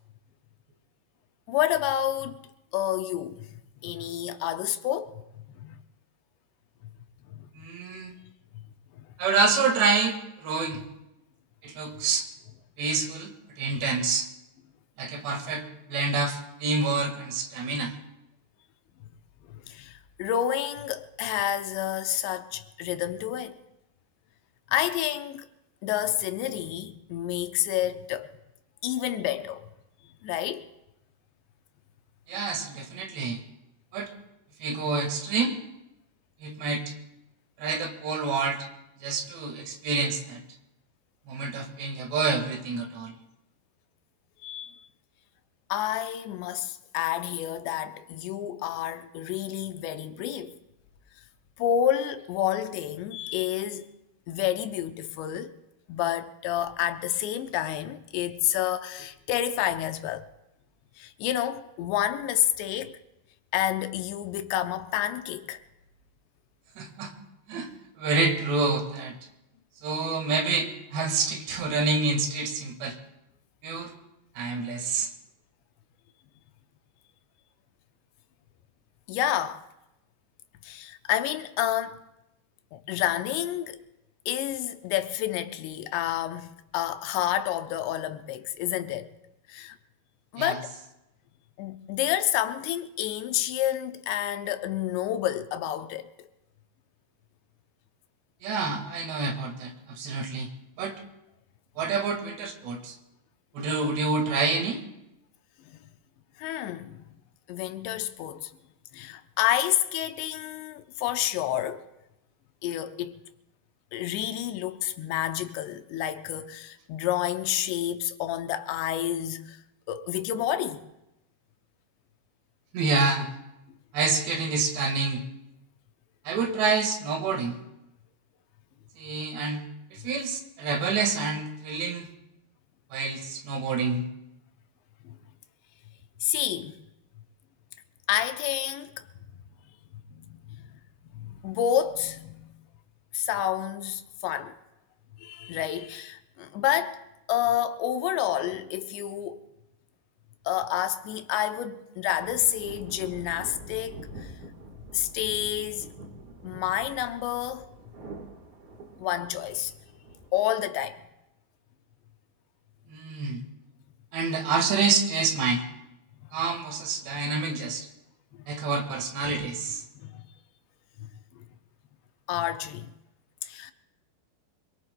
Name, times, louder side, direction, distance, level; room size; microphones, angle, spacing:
voice 1, 1.5-2.4 2.7-5.1 5.6-5.8 7.3-7.5 19.5-23.6 24.7-25.5 25.8-28.3 28.8-29.7 30.2-30.7 44.4-44.9 45.7-50.6 51.6-53.9 54.3-55.6 55.9-60.3 61.0-63.0 63.5-65.6 79.1-79.7 80.6-82.0 82.7-83.8 84.3-89.1 89.5-89.8 90.3-90.7 91.6-96.3 105.7-105.8 106.4-107.1 107.5-108.5 108.9-111.9 112.6-113.2 113.9-119.6 119.9-120.9 135.0-135.2 136.2-136.8 138.1-139.4 140.1-140.8 141.1-142.5 143.1-144.6 145.2-147.0 147.3-149.5 150.5-154.3 154.9-155.9 156.4-157.7 159.0-159.7 160.3-161.0 168.3-168.4 170.0-170.2 171.0-171.1 172.3-172.9 173.4-173.7, left 12 dB, 90° left, 3.0 m, -29 dB
voice 2, 7.5-8.2 9.2-10.8 11.6-12.3 12.8-14.3 15.0-17.9 32.3-33.4 33.9-34.1 34.6-35.6 36.4-36.9 37.6-38.7 39.0-40.4 41.3-43.1 66.8-67.1 67.5-67.7 68.0-69.1 69.8-73.0 73.6-73.9 74.4-75.1 90.4-90.6 98.4-100.5 100.8-101.0 101.8-103.0 103.5-104.8 122.7-123.3 123.9-125.2 126.3-127.6 129.0-132.1 132.9-134.0 162.9-163.4 164.1-165.6 166.3-167.9 168.5-169.8, right 4 dB, 75° right, 3.9 m, -27 dB
sound 1, 152.2-160.3, right 1 dB, 60° right, 1.4 m, -45 dB
26.5 x 22.5 x 2.2 m
omnidirectional pair, 4.9 m